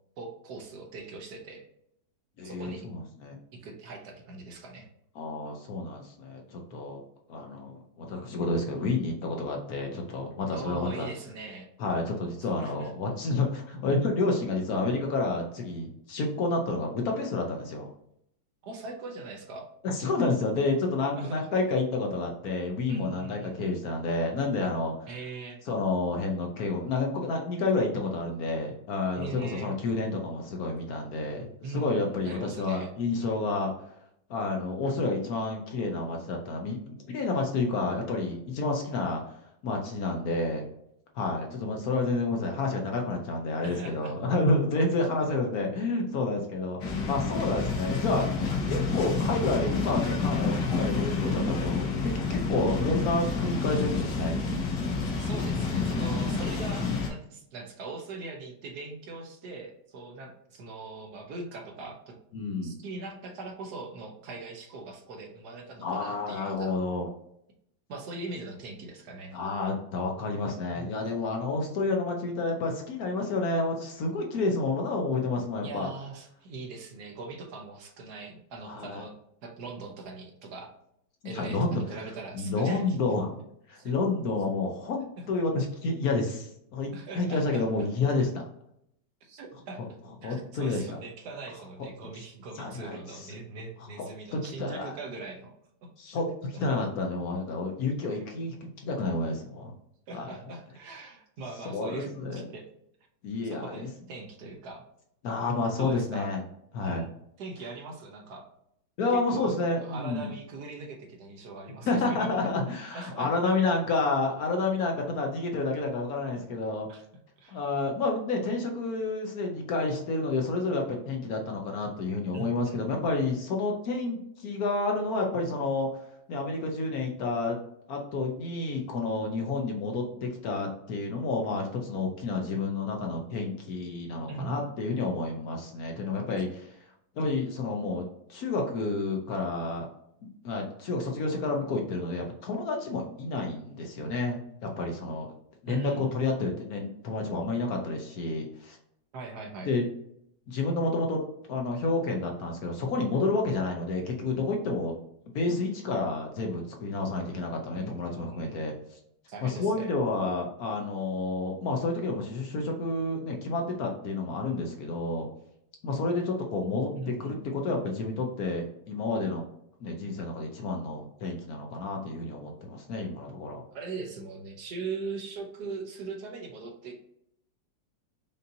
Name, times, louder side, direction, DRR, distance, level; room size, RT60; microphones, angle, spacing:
voice 1, 0.2-1.6 2.4-2.9 3.5-4.9 6.7-6.8 10.5-11.7 12.6-12.9 18.6-19.6 21.1-21.5 22.9-23.7 25.1-25.6 29.2-29.7 31.6-32.9 43.6-44.2 48.6-49.0 55.2-62.2 62.6-66.8 67.9-69.3 70.7-71.0 75.6-79.1 79.4-80.7 81.2-83.0 83.8-83.9 86.9-87.6 89.2-89.8 90.2-95.5 95.8-95.9 96.5-96.6 100.1-102.7 103.5-104.8 105.8-106.3 106.8-107.1 107.4-108.4 109.1-109.5 109.9-112.4 112.9-113.5 116.9-117.0 117.4-117.6 122.3-122.8 134.3-134.7 145.7-146.1 149.1-149.7 157.7-158.6 159.3-159.9 166.9-167.4 173.7-177.1, right 3 dB, 70° right, 2 dB, 1.3 m, -40 dB
voice 2, 2.4-3.4 5.2-7.0 7.3-11.1 11.8-17.9 19.8-25.1 25.7-33.7 34.3-39.2 39.6-40.7 41.1-46.8 47.1-48.3 48.7-54.4 62.3-62.8 65.8-67.1 69.3-75.9 78.6-79.0 81.3-81.8 82.3-83.4 83.7-88.4 89.8-89.9 90.2-90.8 92.1-92.2 92.6-93.3 94.0-94.1 94.3-94.9 96.0-99.7 100.1-100.3 101.6-102.5 103.2-103.8 105.2-106.4 106.7-107.0 109.0-110.3 111.8-116.9 117.5-125.9 126.3-127.6 127.9-136.8 137.2-139.9 140.2-145.3 145.6-148.8 149.6-149.8 150.5-151.2 151.5-155.0 155.3-158.7 159.4-165.3 165.8-169.5 169.8-173.6, left 3 dB, 65° left, 2 dB, 1.0 m, -30 dB
sound 1, 46.8-57.1, left 4 dB, 80° left, 1.6 m, -29 dB
5.2 x 2.7 x 2.6 m, 0.74 s
omnidirectional pair, 1.9 m